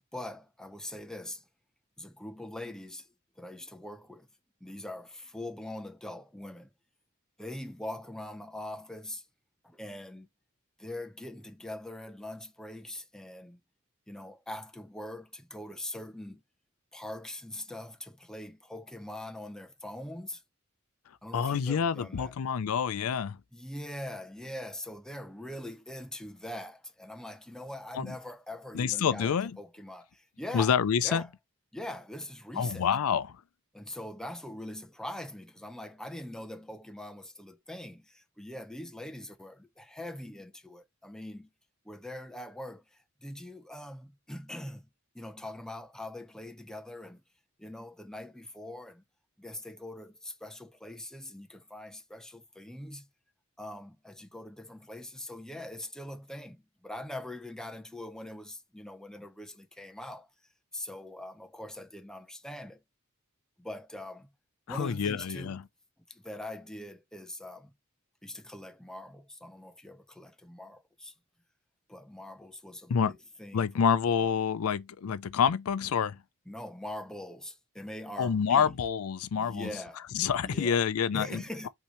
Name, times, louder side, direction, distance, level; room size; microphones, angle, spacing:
voice 1, 0.0-1.4 2.0-3.1 3.4-4.3 4.6-6.7 7.4-9.2 9.6-10.3 10.8-13.6 14.1-16.4 16.9-20.4 21.2-22.4 23.5-30.7 31.0-31.3 31.7-32.9 33.7-41.5 41.9-44.9 45.1-47.2 47.6-49.0 49.4-53.1 53.6-60.3 60.7-62.8 63.6-64.3 64.7-65.6 66.1-67.7 68.2-71.1 71.9-74.3 76.5-78.8 79.4-80.0 80.4-80.8 81.1-81.7, left 1 dB, 5° left, 0.4 m, -42 dB
voice 2, 21.3-23.4 28.0-28.1 28.7-29.5 30.5-31.2 32.6-33.3 64.7-65.6 72.9-73.1 73.5-76.2 78.2-79.7 80.1-81.7, left 7 dB, 90° left, 0.4 m, -27 dB
5.5 x 2.8 x 3.1 m
head